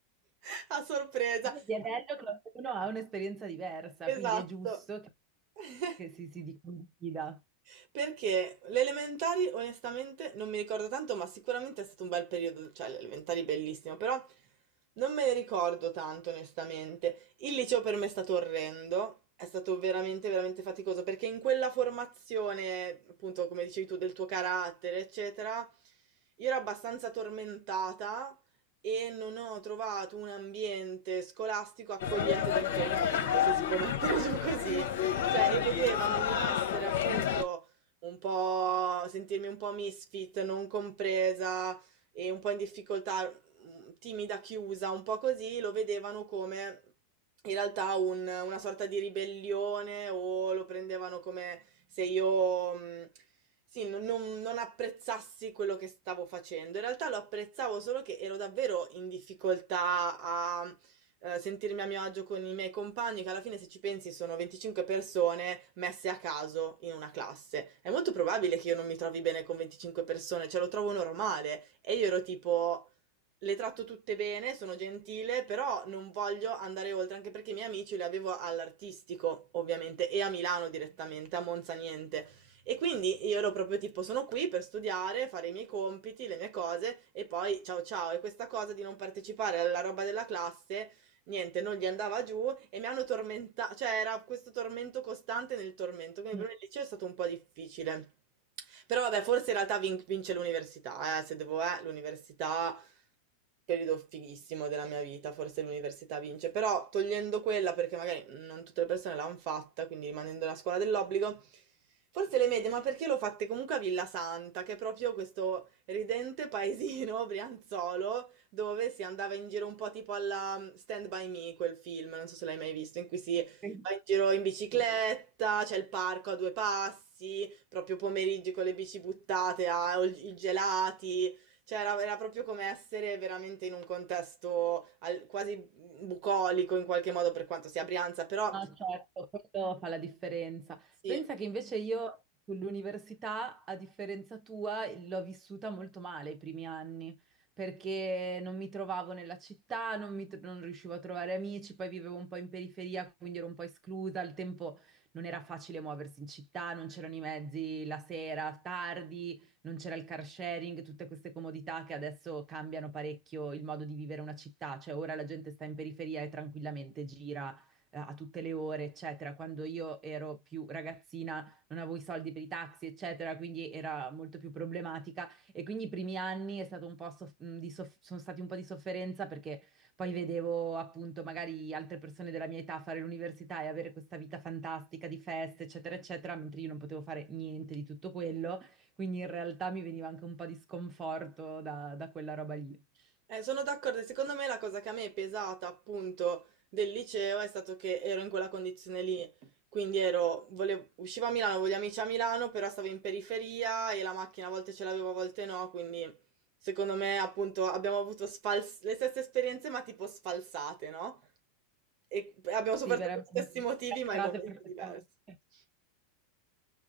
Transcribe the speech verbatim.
a sorpresa. Vedi, è bello che ognuno ha un'esperienza diversa, quindi è Esatto. giusto che, che si, si condivida. Perché le elementari, onestamente, non mi ricordo tanto, ma sicuramente è stato un bel periodo, cioè le elementari bellissimo, però non me ne ricordo tanto, onestamente. Il liceo per me è stato orrendo, è stato veramente, veramente faticoso, perché in quella formazione, appunto, come dicevi tu, del tuo carattere, eccetera, io ero abbastanza tormentata e non ho trovato un ambiente scolastico accogliente da riferimento, se si può mettere giù così. Cioè, e vedevano di essere appunto un po', sentirmi un po' misfit, non compresa e un po' in difficoltà, mh, timida, chiusa, un po' così, lo vedevano come in realtà un- una sorta di ribellione o lo prendevano come se io mh, sì, non, non- non apprezzassi quello che stavo facendo. In realtà lo apprezzavo solo che ero davvero in difficoltà a eh, sentirmi a mio agio con i miei compagni, che alla fine, se ci pensi, sono venticinque persone messe a caso in una classe. È molto probabile che io non mi trovi bene con venticinque persone, cioè lo trovo normale. E io ero tipo, le tratto tutte bene, sono gentile, però non voglio andare oltre, anche perché i miei amici li avevo all'artistico, ovviamente, e a Milano direttamente, a Monza niente. E quindi io ero proprio tipo, sono qui per studiare, fare i miei compiti, le mie cose, e poi ciao ciao. E questa cosa di non partecipare alla roba della classe, niente, non gli andava giù e mi hanno tormentato, cioè era questo tormento costante nel tormento, quindi per me il liceo è stato un po' difficile. Però vabbè, forse in realtà vin- vince l'università, eh, se devo, eh, l'università, periodo fighissimo della mia vita, forse l'università vince, però togliendo quella perché magari non tutte le persone l'hanno fatta, quindi rimanendo nella scuola dell'obbligo, forse le medie, ma perché l'ho fatte comunque a Villa Santa, che è proprio questo ridente paesino brianzolo dove si andava in giro un po' tipo alla Stand By Me, quel film, non so se l'hai mai visto, in cui si Sì. va in giro in bicicletta, c'è il parco a due passi, proprio pomeriggi con le bici buttate, a, i gelati, cioè era, era proprio come essere veramente in un contesto al- quasi bucolico in qualche modo per quanto sia Brianza, però No, certo, quello fa la differenza. sì, Pensa che invece io sull'università, a differenza tua, l'ho vissuta molto male i primi anni, perché non mi trovavo nella città, non, mi- non riuscivo a trovare amici, poi vivevo un po' in periferia, quindi ero un po' esclusa. Al tempo non era facile muoversi in città, non c'erano i mezzi la sera, tardi, non c'era il car sharing, tutte queste comodità che adesso cambiano parecchio il modo di vivere una città. Cioè ora la gente sta in periferia e tranquillamente gira eh, a tutte le ore, eccetera. Quando io ero più ragazzina non avevo i soldi per i taxi, eccetera, quindi era molto più problematica. E quindi i primi anni è stato un po' soff- mh, di soff- sono stati un po' di sofferenza perché poi vedevo appunto magari altre persone della mia età fare l'università e avere questa vita fantastica di feste, eccetera, eccetera, mentre io non potevo fare niente di tutto quello. Quindi in realtà mi veniva anche un po' di sconforto da, da quella roba lì. Eh, sono d'accordo, e secondo me la cosa che a me è pesata appunto del liceo è stato che ero in quella condizione lì, quindi ero, volevo, uscivo a Milano, avevo gli amici a Milano, però stavo in periferia e la macchina a volte ce l'avevo, a volte no, quindi secondo me appunto abbiamo avuto sfals- le stesse esperienze ma tipo sfalsate, no? E abbiamo Sì, sofferto per gli stessi veramente. motivi ma in Strade momenti diversi. perfettamente.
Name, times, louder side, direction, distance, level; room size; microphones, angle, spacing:
voice 1, 0.4-1.6 4.1-4.8 5.6-6.0 7.7-14.3 15.0-25.7 26.4-28.3 28.8-34.9 35.3-37.7 38.0-41.8 42.1-46.8 47.4-51.6 52.0-53.1 53.7-60.8 61.2-72.9 73.4-82.4 82.7-90.9 91.3-98.1 98.7-102.9 103.7-111.5 112.1-123.6 123.8-131.4 131.7-138.6 141.0-141.2 193.3-196.4 196.7-199.3 199.7-206.2 206.6-211.2 212.1-213.0 213.3-215.0, right 7 dB, 50° right, 0.9 m, -34 dB
voice 2, 1.5-5.1 6.0-7.4 96.3-96.4 123.6-123.9 124.7-124.8 138.5-142.2 142.5-147.2 147.6-167.7 167.9-192.8 212.9-213.4 214.1-215.4, right 5 dB, 25° right, 0.8 m, -39 dB
sound 1, 32.0-37.4, left 10 dB, 75° left, 0.8 m, -30 dB
5.8 x 2.0 x 2.5 m
hypercardioid pair, 125°, 0 cm